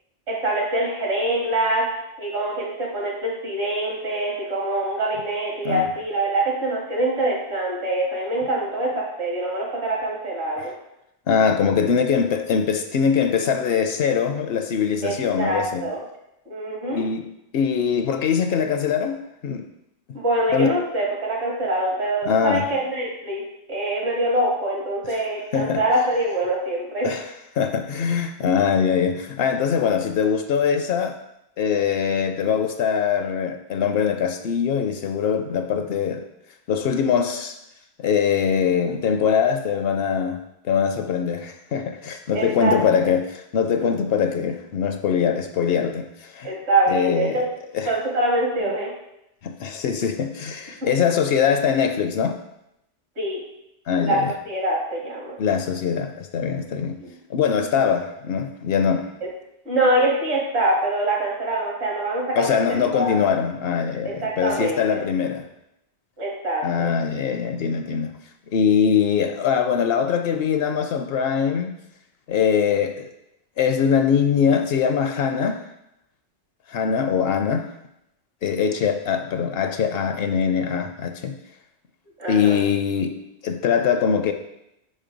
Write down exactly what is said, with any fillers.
establecer reglas y como que se pone el presidente y como un gabinete y ah. así. La verdad que es demasiado interesante. A mí me encantó esa serie, no me lo fue que la cancelaron. Ah, como que tiene que, empe empe tiene que empezar de cero la civilización. Exacto. Uh-huh. ¿Y, ¿Y por qué dices que la cancelaron? Bueno, yo no sé por qué la cancelaron, pero tú ah. sabes que Netflix es medio loco, entonces cancelar la serie bueno siempre. ah, ya, ya. ah, entonces bueno, si te gustó esa, eh, te va a gustar El hombre en el castillo y seguro la parte, los últimos eh, temporadas te van a... te van a sorprender. no te Exacto. cuento para qué, no te cuento para que no spoilear, spoilearte. Exacto, eh, eso, eso te la mencioné. sí, sí. Esa sociedad está en Netflix, ¿no? Sí, ah, La Sociedad se llama. La Sociedad, está bien, está bien. Bueno, estaba, ¿no? Ya no. No, ella sí está, pero la cancelaron, o sea, no van a sacar. O sea, no, no continuaron, ah, ya, ya. Pero sí está la primera. Exacto. Ah, ya, ya, entiendo, entiendo. Y ah, bueno, la otra que vi en Amazon Prime eh, es de una niña, se llama Hannah, Hannah o Ana, eh, H, ah, perdón, H A N N A H, y trata como que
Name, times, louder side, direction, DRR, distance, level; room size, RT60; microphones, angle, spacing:
voice 1, 0.3-1.9 2.2-10.7 15.0-16.0 16.5-17.0 20.1-23.4 23.7-27.1 28.4-28.5 42.3-42.8 43.8-43.9 46.4-47.5 47.9-48.9 50.8-51.1 53.2-53.4 54.1-54.2 54.5-55.4 57.0-57.1 57.7-57.8 59.7-62.6 62.9-63.3 64.0-65.0 66.2-66.9 82.2-82.6, right 1 dB, 75° right, -3 dB, 2.1 m, -24 dB
voice 2, 11.3-15.9 16.9-17.3 17.5-19.7 20.1-20.2 20.5-20.7 22.3-22.7 25.5-25.8 27.0-27.2 27.6-31.2 31.6-36.3 36.7-37.6 38.0-40.4 40.6-46.5 46.9-47.5 47.7-48.0 49.4-52.4 53.9-54.3 55.4-57.0 57.3-59.1 62.3-65.4 66.6-68.2 68.5-71.7 72.3-73.1 73.6-75.6 76.7-77.7 78.4-81.4 82.3-83.2 83.4-84.3, left 7 dB, 65° left, 7 dB, 0.7 m, -22 dB
5.2 x 4.4 x 5.1 m, 0.83 s
omnidirectional pair, 1.2 m